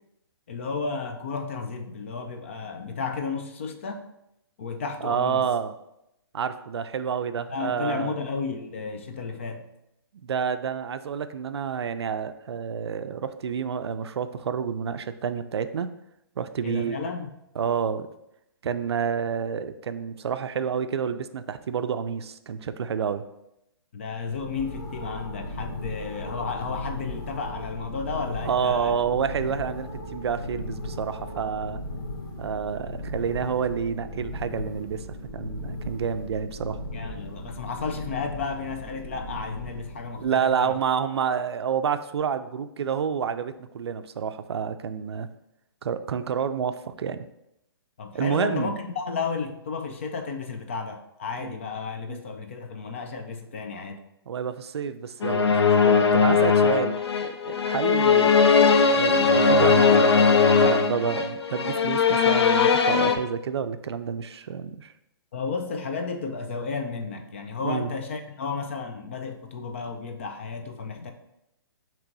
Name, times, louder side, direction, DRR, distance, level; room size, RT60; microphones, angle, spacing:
voice 1, 0.5-4.0 4.6-5.5 7.5-9.6 16.6-17.3 23.9-29.0 29.4-29.6 36.9-40.8 48.0-54.0 65.3-71.1, left 5 dB, 30° left, 5 dB, 0.4 m, -33 dB
voice 2, 5.0-5.7 6.3-8.1 10.2-15.9 16.4-17.1 17.6-18.1 18.6-23.2 28.5-31.8 32.4-36.8 40.2-45.3 45.8-47.3 48.1-48.8 51.4-51.5 52.1-52.2 54.3-58.3 58.9-64.9 67.6-67.9, right 7 dB, 85° right, 11 dB, 0.4 m, -29 dB
sound 1, 24.2-40.2, left 1 dB, 45° left, 1.2 m, -37 dB
sound 2, 55.2-63.2, left 5 dB, 85° left, 0.6 m, -19 dB
3.8 x 3.0 x 4.6 m, 0.84 s
hypercardioid pair, 170°, 13 cm